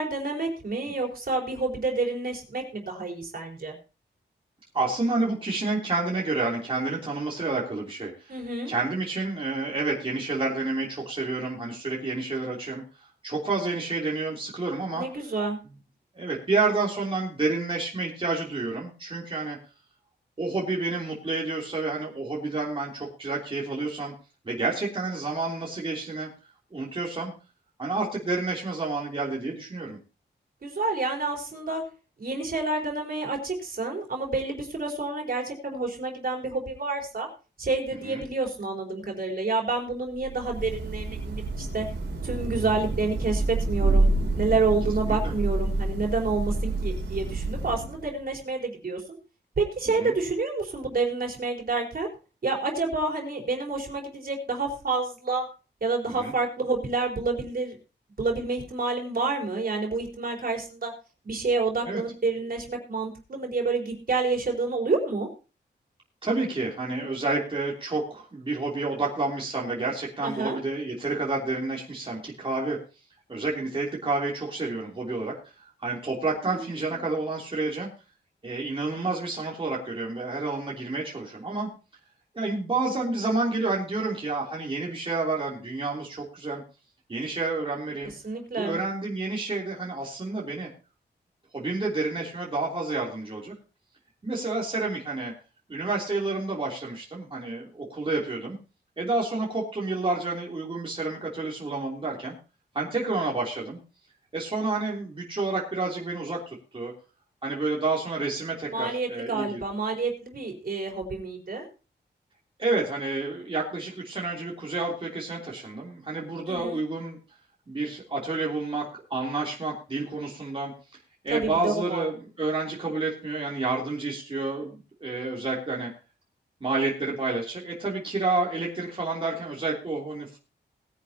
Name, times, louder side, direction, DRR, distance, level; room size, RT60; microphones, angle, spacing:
voice 1, 0.0-3.8 8.3-8.7 15.0-15.6 30.6-31.8 32.2-37.3 37.6-41.9 42.2-44.1 44.4-49.0 49.6-52.1 52.4-55.5 55.8-57.8 58.2-60.9 61.2-65.3 70.2-70.6 76.4-77.0 88.2-88.8 108.7-111.7 116.5-116.8 121.3-122.0, right 3 dB, 55° right, 0 dB, 4.4 m, -29 dB
voice 2, 4.7-8.4 8.6-12.8 13.2-15.0 16.1-19.6 20.4-24.1 24.4-26.3 26.7-27.3 27.8-30.0 38.0-38.2 45.2-45.3 50.0-50.1 56.1-56.3 61.9-62.0 66.2-72.8 73.3-75.3 75.8-77.9 78.4-81.7 82.3-86.6 87.1-88.1 88.6-90.7 91.5-93.5 94.2-95.3 95.7-98.6 99.0-102.3 102.7-103.8 104.3-106.9 107.4-109.6 112.6-117.2 117.7-120.7 121.2-125.9 126.6-130.4, right 3 dB, 30° right, -4 dB, 3.3 m, -29 dB
Thunder / Rain, 40.2-48.2, right 2 dB, 80° right, 4.2 m, -28 dB
20.5 x 10.5 x 2.9 m, 0.33 s
wide cardioid pair, 120°, 19 cm